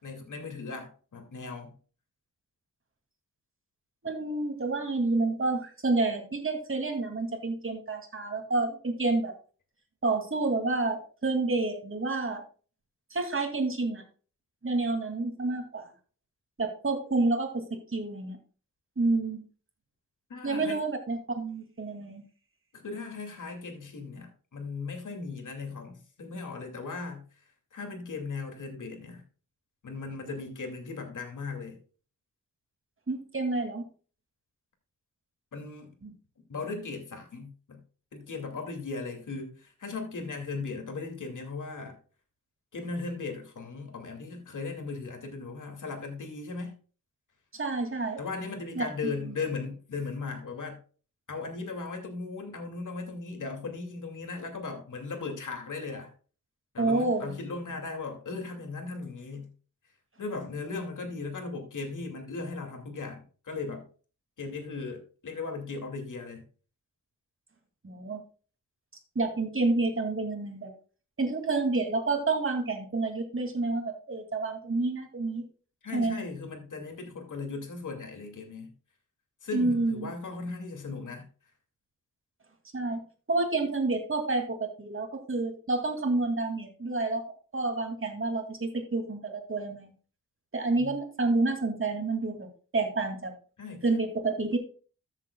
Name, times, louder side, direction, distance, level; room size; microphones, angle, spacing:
voice 1, 0.0-1.7 20.3-20.8 22.7-29.2 29.8-31.8 35.5-35.9 36.5-37.8 38.1-42.0 42.7-46.8 48.2-50.8 51.3-56.1 56.7-59.5 60.2-63.9 64.4-66.4 75.8-78.7 79.4-81.2 90.8-90.9 93.6-93.8, left 4 dB, 70° left, 2.5 m, -37 dB
voice 2, 4.0-9.3 10.0-12.4 13.1-14.0 14.6-15.9 16.6-18.4 19.0-19.4 20.4-22.2 33.1-33.8 36.0-36.1 47.5-48.2 48.7-48.9 49.2-49.3 56.8-57.3 67.8-68.2 69.1-70.7 71.2-75.4 75.9-76.2 79.5-80.1 82.7-83.0 83.3-87.2 87.5-89.9 90.5-92.5 92.7-93.3 93.8-94.6, right 3 dB, 40° right, 2.5 m, -29 dB
14.0 x 7.5 x 2.3 m
wide cardioid pair, 80°, 31 cm